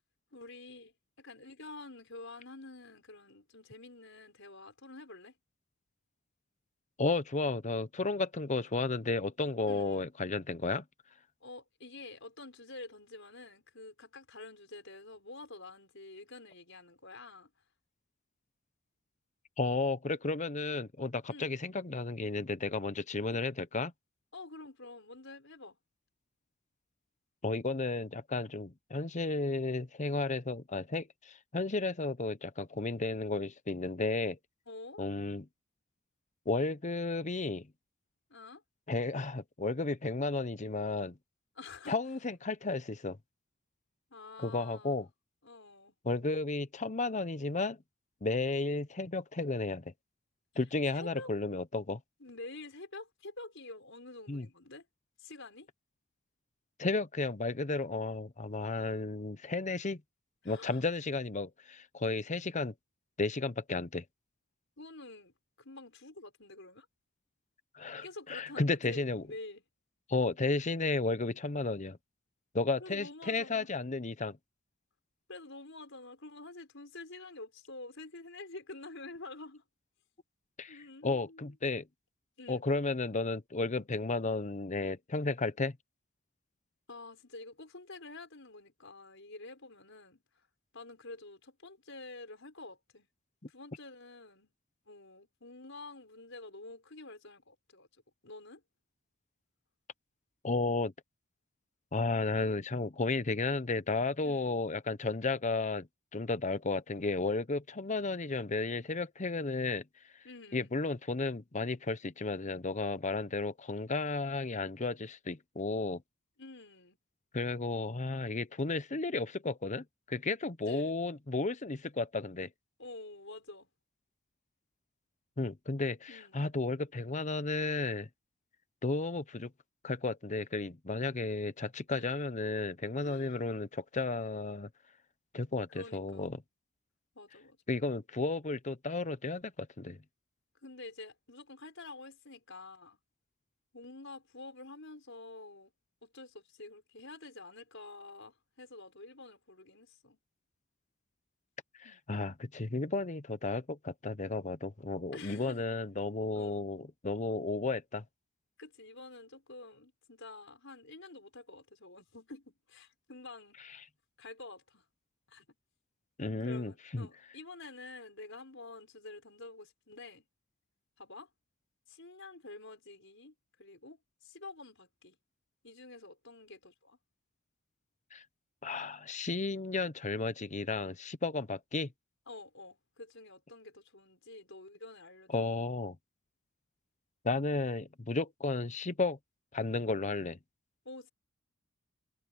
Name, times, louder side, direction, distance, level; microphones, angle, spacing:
voice 1, 0.3-5.3 9.7-10.0 11.4-17.5 21.3-21.5 23.3-23.4 24.3-25.8 34.7-35.0 38.3-38.6 41.5-42.0 44.1-45.0 45.4-45.9 50.9-51.3 52.2-54.9 55.2-55.7 60.4-60.8 64.8-66.9 68.0-69.6 72.8-73.7 75.3-79.6 80.7-81.5 82.4-82.6 86.9-90.5 90.7-93.1 93.5-94.5 94.9-97.9 98.2-98.6 104.2-104.6 110.2-110.7 116.4-117.0 120.6-120.9 122.8-123.7 126.1-126.4 131.9-132.1 133.0-133.4 135.7-136.3 137.1-137.6 140.6-143.0 143.7-145.7 146.0-150.2 151.8-152.0 155.1-155.7 156.3-156.6 158.6-163.6 164.2-164.8 165.3-165.4 166.4-170.2 171.0-171.3 171.9-174.0 174.2-175.2 175.6-177.0 182.3-185.3 190.8-191.1, left 2 dB, 60° left, 6.5 m, -48 dB
voice 2, 7.0-10.8 19.6-23.9 27.4-34.4 35.0-35.5 36.5-37.7 38.9-41.2 41.9-43.2 44.4-45.1 46.0-47.8 48.2-49.9 50.6-52.0 54.3-54.5 56.8-60.0 60.4-62.7 63.2-64.0 67.7-69.2 70.1-72.0 72.5-74.4 80.6-81.9 82.5-85.8 100.4-100.9 101.9-105.9 106.1-109.8 110.5-116.0 117.3-122.5 125.4-128.1 128.8-129.5 129.8-134.7 135.3-136.4 137.7-140.0 152.1-158.0 166.2-167.1 178.1-178.2 178.6-181.9 185.3-186.0 187.2-189.2 189.5-190.4, left 3 dB, 35° left, 0.8 m, -33 dB
head